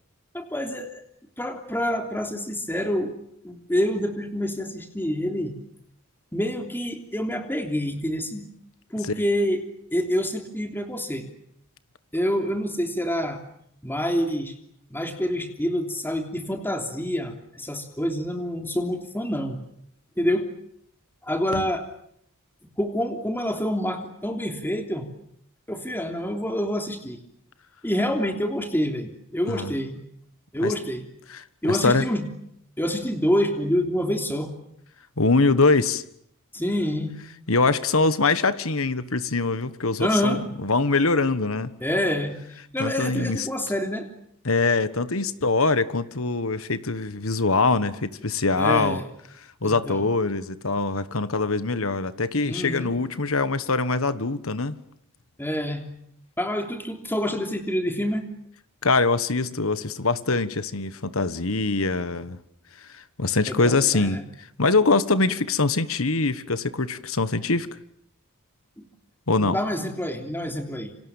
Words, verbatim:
Rapaz, é, pra, pra, pra ser sincero, eu depois que comecei a assistir ele, meio que eu me apeguei, entendeu? Sei. Porque eu eu sempre tive preconceito. Eu, eu não sei se era mais, mais pelo estilo, sabe, de fantasia, essas coisas, eu não sou muito fã, não. Entendeu? Agora, co- como, como ela foi um marketing tão bem feito, eu fui, ah, não, eu vou, eu vou assistir. E realmente eu gostei, velho. Eu Aham. gostei. Eu A, his- gostei. a Eu assisti história, os, eu assisti dois, pô, de uma vez só. o um e o dois. Sim. E eu acho que são os mais chatinhos ainda por cima, viu? Porque os outros são, Aham. vão melhorando, né? É. Não, Tanto é, é em, tipo uma série, né? é, tanto em história quanto efeito visual, né? Efeito especial, É. os Então. atores e tal, vai ficando cada vez melhor. Até que chega no Uhum. último já é uma história mais adulta, né? É. Mas tu, tu só gosta desse estilo de filme? Cara, eu assisto, eu assisto bastante, assim, fantasia, bastante coisa Fantasia, assim. né? Mas eu gosto também de ficção científica. Você curte ficção científica? Ou Dá um não? exemplo aí, me dá um exemplo aí.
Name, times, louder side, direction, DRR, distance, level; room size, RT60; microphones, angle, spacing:
voice 1, 0.3-1.0 1.4-3.2 3.4-5.6 6.3-8.5 8.9-9.6 9.9-11.3 12.1-13.4 13.8-14.5 14.9-19.6 20.2-20.5 21.2-21.9 22.8-25.1 25.7-27.2 27.8-30.0 30.5-31.0 31.6-32.3 32.8-34.5 36.5-37.2 40.0-40.4 41.8-42.4 42.7-44.1 48.6-49.0 49.6-50.0 52.4-52.9 55.4-55.8 56.4-58.2 63.5-64.2 68.8-68.9 69.4-71.0, equal, 10° left, 4 dB, 3.3 m, -27 dB
voice 2, 31.3-32.0 35.2-36.0 37.5-41.7 42.8-43.5 44.4-49.0 49.6-54.7 58.8-62.4 62.9-67.7 69.3-69.6, left 3 dB, 65° left, 13 dB, 1.5 m, -23 dB
29.0 x 26.0 x 7.3 m, 0.72 s
head